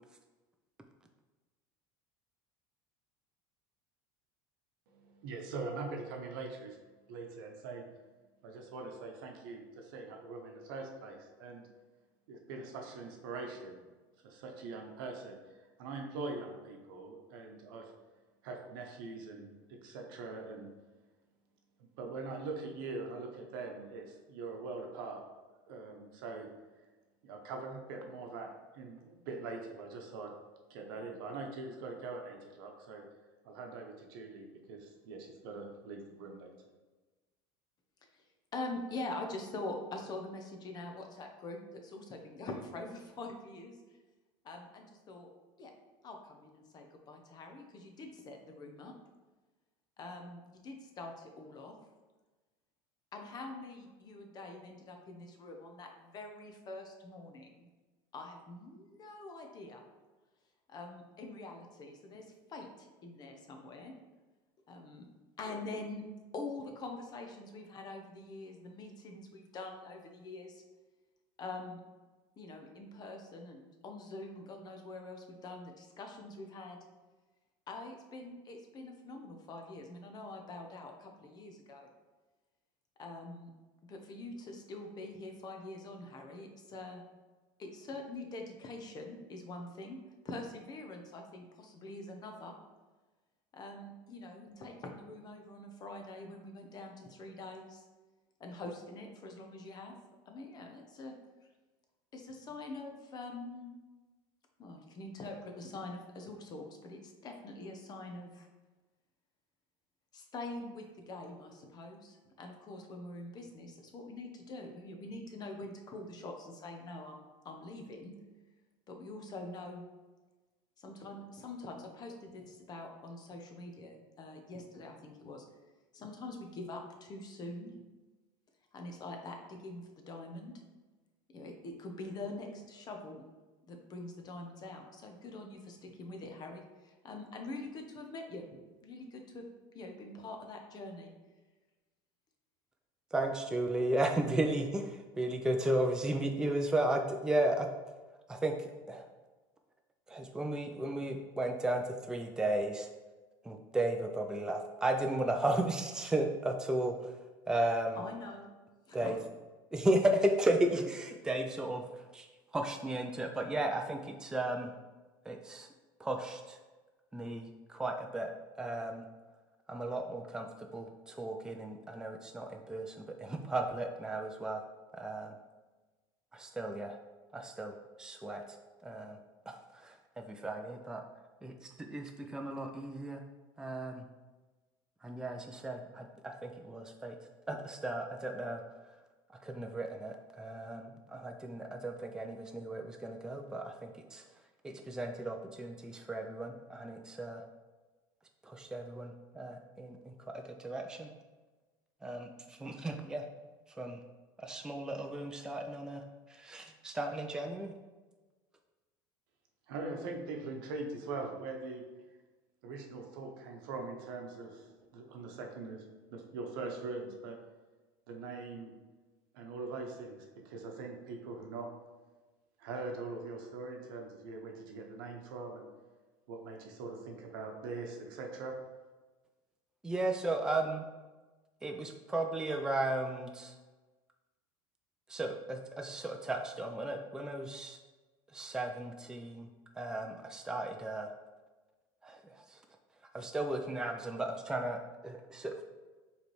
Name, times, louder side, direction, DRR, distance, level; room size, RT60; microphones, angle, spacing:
voice 1, 4.9-6.8 7.1-7.8 8.4-11.6 12.3-13.8 14.2-17.9 18.4-20.7 22.0-25.2 25.7-26.5 27.2-28.5 28.7-30.3 30.7-33.0 33.4-36.5 209.7-211.8 212.6-215.9 216.1-217.4 218.1-218.7 219.3-221.7 222.6-225.7 226.3-228.6, right 3 dB, 80° right, 3 dB, 0.8 m, -42 dB
voice 2, 38.5-43.8 44.4-45.3 45.6-45.7 46.0-48.9 50.0-51.8 53.1-57.7 58.1-59.8 60.7-63.9 64.7-65.1 65.4-66.1 66.3-70.6 71.4-71.8 72.4-76.8 77.7-81.9 83.0-83.5 83.8-87.0 87.6-90.0 90.2-92.5 93.5-97.8 98.4-99.9 100.3-101.2 102.1-103.8 104.6-108.5 110.1-118.2 118.9-119.8 120.8-125.4 125.9-127.7 128.7-130.6 131.3-133.3 133.7-138.4 138.8-139.5 139.7-141.1 157.9-158.5 158.9-159.2, left 2 dB, 35° left, 3 dB, 0.8 m, -45 dB
voice 3, 143.1-147.7 148.3-149.0 150.1-152.9 153.4-157.2 157.5-158.0 158.9-159.2 159.7-161.8 162.1-162.3 162.5-164.7 165.3-165.7 166.0-166.6 167.1-168.3 168.6-169.0 169.7-170.5 170.7-174.6 174.9-175.4 176.3-177.0 177.3-178.4 178.8-179.2 179.5-181.0 181.4-183.2 183.6-184.0 185.0-187.2 187.5-188.6 189.4-194.2 194.6-197.4 198.4-201.1 202.0-203.2 203.8-204.0 204.4-206.0 206.3-207.7 229.8-230.8 231.6-233.5 235.1-237.8 238.3-239.5 239.8-241.1 242.0-242.6 243.1-245.6, right 1 dB, 5° right, 3 dB, 0.4 m, -35 dB
4.7 x 3.3 x 3.1 m, 1.2 s
supercardioid pair, 105°, 11 cm